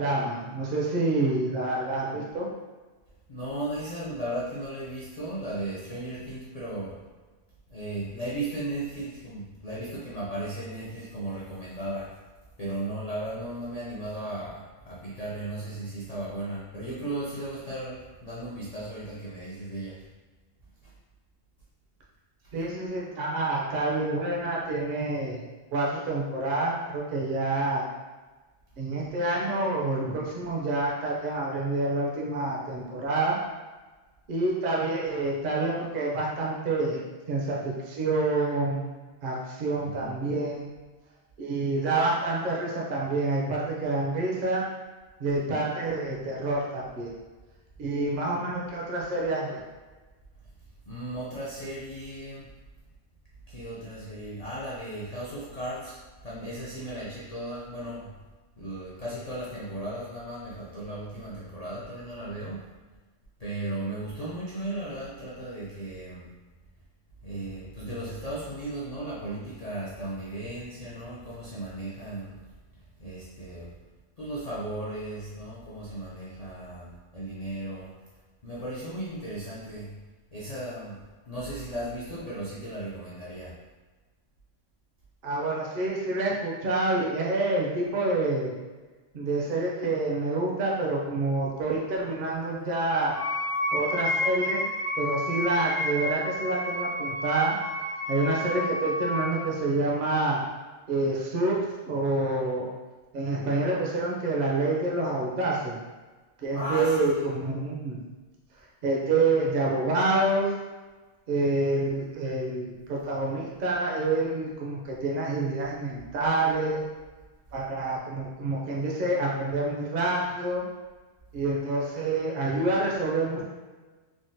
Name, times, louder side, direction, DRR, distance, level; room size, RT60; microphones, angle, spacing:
voice 1, 0.0-2.5 22.5-25.4 25.7-27.9 28.8-33.4 34.3-37.0 37.3-38.9 39.2-40.7 41.4-44.7 45.2-47.1 47.8-49.6 85.2-88.5 89.1-93.2 93.7-94.7 95.0-97.6 98.1-100.4 100.9-101.6 101.9-102.7 103.1-105.8 106.4-108.0 108.8-110.5 111.3-116.9 117.5-120.7 121.3-123.4, right 2 dB, 55° right, -3 dB, 0.6 m, -27 dB
voice 2, 3.3-7.0 7.7-12.2 12.6-20.0 20.8-20.9 22.4-22.5 39.8-40.2 50.9-52.5 53.5-58.2 58.6-62.7 63.4-66.3 67.2-72.4 73.0-73.7 74.2-77.9 78.4-80.0 80.3-83.6 106.5-107.2, right 1 dB, 60° left, -8 dB, 0.4 m, -36 dB
Wind instrument woodwind instrument, 93.1-99.5, left 1 dB, 90° left, 1.2 m, -30 dB
3.6 x 2.2 x 2.6 m, 1.3 s
omnidirectional pair, 1.3 m